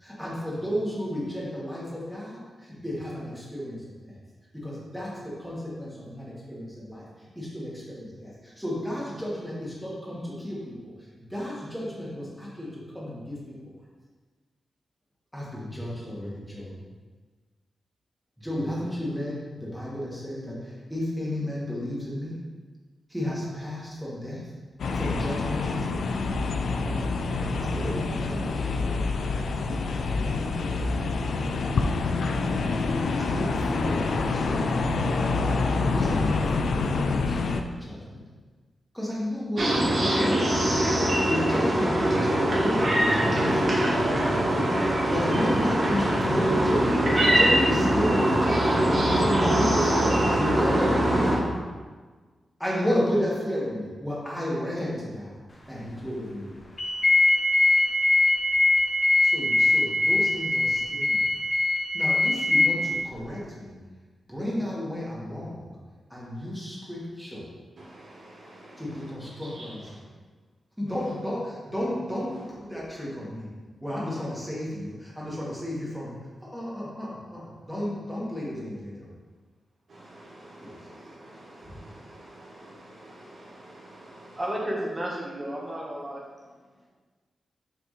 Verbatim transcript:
And for those who reject the light of God, they have an experience of death. Because that's the consequence of not experiencing life, is to experience death. So God's judgment is not come to kill people. God's judgment was actually to come and give people life. I've been judged already, Job. Job, haven't you read the Bible that says that if any man believes in me, he has passed from death to judgment? Because I know what I want to put that fear on me. Well, I ran to God and He told me. So, so those things are scary. Now, if you want to correct me, bring out where I'm wrong and use scripture to deconstruct what I'm saying. Don't, don't, don't, don't put that trick on me. Well, I'm just trying to save you. I'm just trying to save you from. Uh, uh, uh, uh. Don't, don't play those games, Victor. I like her tenacity, though. I'm not gonna lie.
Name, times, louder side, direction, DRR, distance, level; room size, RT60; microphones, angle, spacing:
voice 1, 0.0-4.1 4.5-7.1 7.4-10.9 11.3-13.7 15.3-16.8 18.4-22.4 23.1-24.4 24.9-26.1 27.6-29.0 29.9-30.7 32.7-34.8 35.9-37.4 37.8-38.2 38.9-40.5 41.2-43.8 45.1-51.5 52.6-55.4 55.7-56.5 59.2-61.2 61.9-63.7 64.3-65.6 66.1-67.4 68.8-70.0 70.8-73.5 73.8-79.1 80.6-80.8 81.6-81.7, equal, ahead, -6 dB, 1.7 m, -32 dB
sound 1, 24.8-37.6, left 3 dB, 75° left, 0.4 m, -27 dB
sound 2, 39.6-51.4, right 1 dB, 40° right, 1.3 m, -23 dB
sound 3, 56.8-62.7, left 2 dB, 30° left, 0.7 m, -22 dB
voice 2, 67.8-69.0 69.5-69.7 79.9-84.4, right 1 dB, 60° right, -9 dB, 1.5 m, -48 dB
voice 3, 84.3-86.2, right 1 dB, 20° right, -4 dB, 1.4 m, -32 dB
6.1 x 5.0 x 3.3 m, 1.4 s
wide cardioid pair, 125°, 0 cm